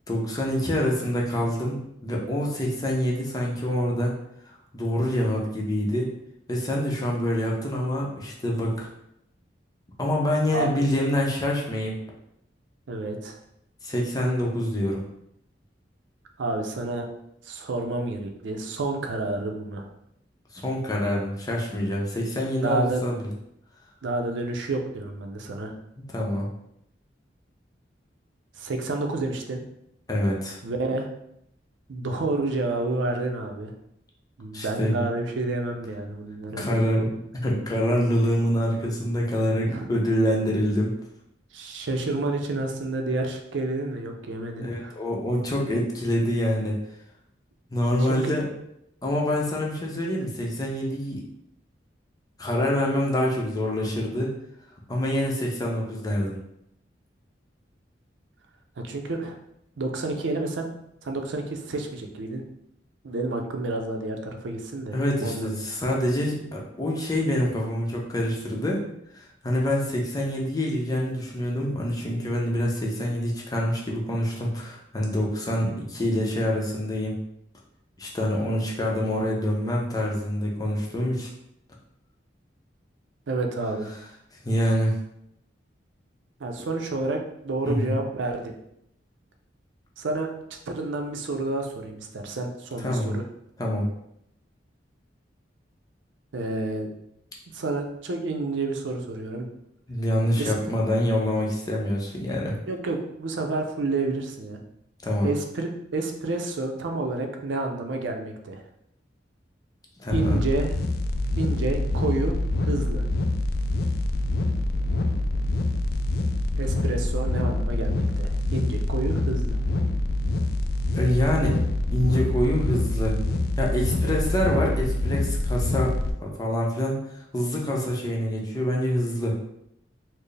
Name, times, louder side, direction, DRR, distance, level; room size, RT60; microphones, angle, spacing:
voice 1, 0.1-4.1 4.5-6.1 6.5-8.9 10.0-11.9 13.8-15.0 20.5-23.3 26.1-26.5 30.1-30.6 34.5-35.0 36.6-37.1 37.4-40.9 44.6-46.8 47.7-48.5 49.0-51.2 52.4-54.3 54.9-56.4 64.9-68.8 69.1-77.1 78.0-81.3 84.4-84.9 87.6-87.9 92.8-93.1 93.6-93.9 99.9-102.6 105.0-105.3 110.0-110.4 120.9-121.6 121.9-123.2 123.6-127.0 127.3-129.3, equal, 20° left, -2 dB, 0.6 m, -26 dB
voice 2, 12.9-13.4 16.4-17.1 17.4-19.9 22.6-23.0 24.0-25.7 28.6-29.6 30.6-31.1 31.9-33.7 34.4-37.2 39.6-39.9 41.5-44.9 48.1-48.3 58.8-59.3 59.8-60.6 61.0-62.4 63.0-65.6 83.3-83.9 86.4-87.2 87.4-88.5 90.0-90.3 90.7-93.2 96.3-96.9 97.5-99.5 100.4-100.5 102.7-104.6 105.2-108.6 110.1-110.8 111.4-112.3 112.6-113.1 116.6-119.6 124.0-124.2, right 2 dB, 85° right, 3 dB, 0.5 m, -29 dB
sound 1, 110.1-126.1, left 2 dB, 55° left, 0.3 m, -25 dB
4.3 x 2.0 x 3.2 m, 0.77 s
head